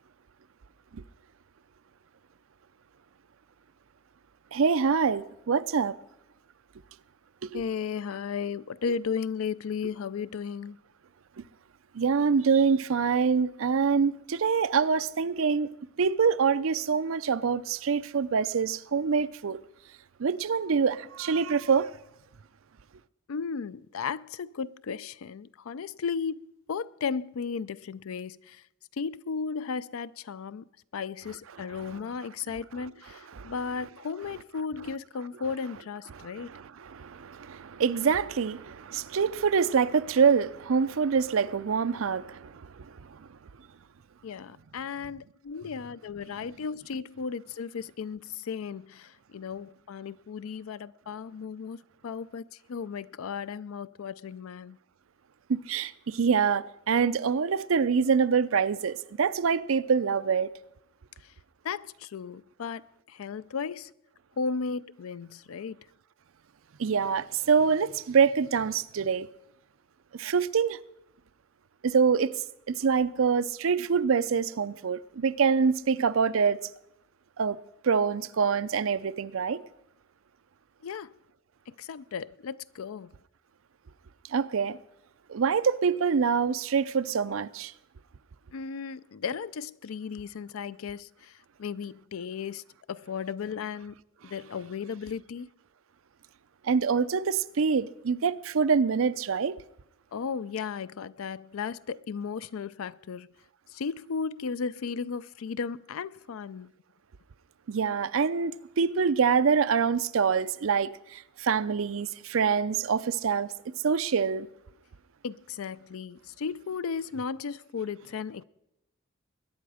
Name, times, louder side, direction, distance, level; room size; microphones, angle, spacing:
voice 1, 4.5-5.9 7.4-7.6 11.9-15.7 16.0-19.6 20.2-21.9 33.3-33.5 36.4-42.5 55.5-60.5 66.8-69.3 70.2-70.8 71.8-72.3 72.8-76.6 77.4-77.6 77.8-79.6 84.3-84.8 85.3-87.7 96.7-99.5 107.7-113.5 113.8-114.5, right 6 dB, 75° right, 0.5 m, -25 dB
voice 2, 7.5-10.8 23.3-28.6 29.0-30.6 30.9-36.5 44.2-54.8 61.6-63.9 64.4-65.8 80.8-81.1 81.8-83.1 88.5-91.3 91.6-92.6 92.9-93.9 94.2-95.5 100.1-103.3 103.7-106.7 115.2-118.4, left 5 dB, 90° left, 0.4 m, -35 dB
21.5 x 10.0 x 4.9 m
head